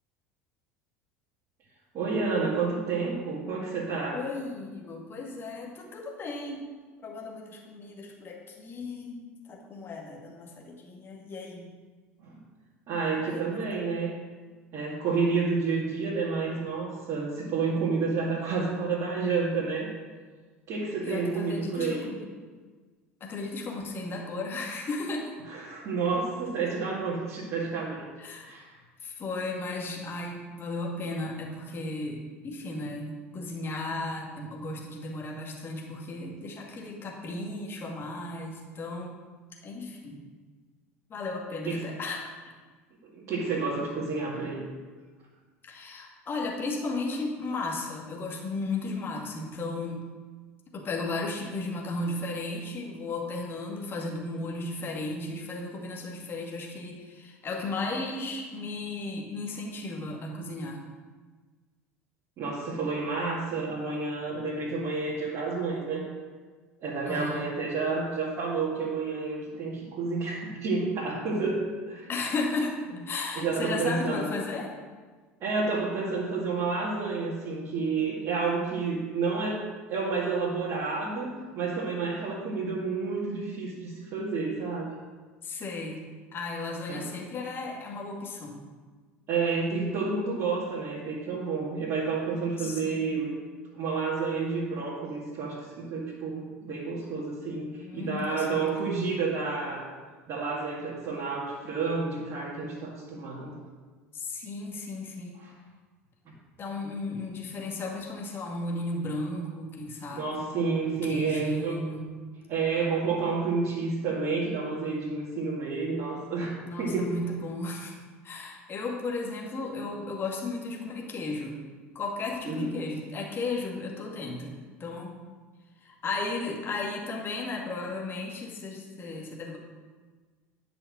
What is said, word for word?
Oi, Ana, quanto tempo? Como é que você tá? Oi, Igor. Pois é, tô tudo bem. Provando muitas comidas por aqui. Sabe como é, né? Dando uma saidinha. E aí? Ah, aqui Aí, como é que também, tá? né? É, correria do dia a dia, né? Mas, nossa, se falou em comida já tá quase na hora da janta, né? O que que você tem Exato. comido por Acreditas que eu aí? comi? Acreditas que eu almocei ainda agora? Nossa, sete da noite, praticamente. Foi, mas ai, valeu a pena. É porque, enfim, né? Cozinhar, eu gosto de demorar bastante porque deixar aquele capricho a mais. Então, enfim, valeu a O pena que que, esperar. que que você gosta de cozinhar por aí? Olha, principalmente massa. Eu gosto muito de massa. Então, eu pego vários tipos de macarrão diferente, vou alternando, fazendo molhos diferentes, fazendo combinações diferentes. Eu acho que é o que mais me, me incentiva a cozinhar. Nossa, você falou em massa, amanhã, eu lembrei que amanhã é dia das mães, né? É, a minha mãe Aham. até já, já falou que amanhã eu que tenho que cozinhar aqui em casa. Já Você já tava sabe o que vai pensando. fazer? É, eu tava pensando em fazer uma lasanha, assim, que é algo que não é, é o mais elaborado, mas também não é aquela comida muito difícil de se fazer, sabe? Sei. A lasanha Então, sempre é, é uma boa opção. é, e tem- todo mundo gosta, né? Esse daí que é o bom. E vai tava pensando em fazer Sim. uma lasanha de brócolis, que eu acho que fica, tipo, bem gostoso, assim. E Hum, dá, nossa, dá uma muito bom. fugida da, da lasanha tradicional de frango, de carne que a gente tá acostumado. Sim, sim, sim. Dá um, um- um diferencial, principalmente, sei lá, um molhinho branco, quem sabe? Nossa, sim, Um sim. É, eu, queijinho. é, vou colocar um cream cheese também, que dá um azedinho assim no meio. Nossa. Nossa, muito bom. Eu, por exemplo, eu, eu gosto muito de comer queijo. Qualquer tipo de Uhum. queijo. É queijo, eu tô dentro. Então, aí, aí também, né, provavelmente, você, você, você deve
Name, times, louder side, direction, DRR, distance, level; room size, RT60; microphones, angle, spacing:
voice 1, 1.9-4.2 12.2-12.4 12.9-14.1 14.7-19.9 20.7-22.1 25.5-28.0 28.4-28.8 41.7-41.8 43.1-44.6 62.4-66.0 66.8-71.6 71.9-72.1 73.4-74.3 75.4-84.9 86.9-87.1 89.3-93.3 93.7-99.9 100.3-103.5 105.4-105.5 110.1-111.8 112.5-116.5 116.8-117.1 122.4-122.7, right 4 dB, 40° right, -5 dB, 2.2 m, -30 dB
voice 2, 4.1-6.7 7.0-9.2 9.5-11.7 13.3-13.6 21.0-22.2 23.2-25.3 28.2-28.5 29.0-39.2 39.6-40.2 41.1-42.3 45.7-50.0 50.7-60.8 67.1-67.5 72.1-72.7 73.1-74.7 85.4-86.0 86.3-88.6 92.6-93.2 97.8-99.0 104.1-105.4 106.6-110.5 110.8-112.1 116.6-117.9 118.2-121.6 121.9-125.2 125.8-129.6, left 2 dB, 30° left, -2 dB, 2.2 m, -35 dB
10.5 x 5.8 x 6.4 m, 1.4 s
figure-of-eight pair, 75°, 8 cm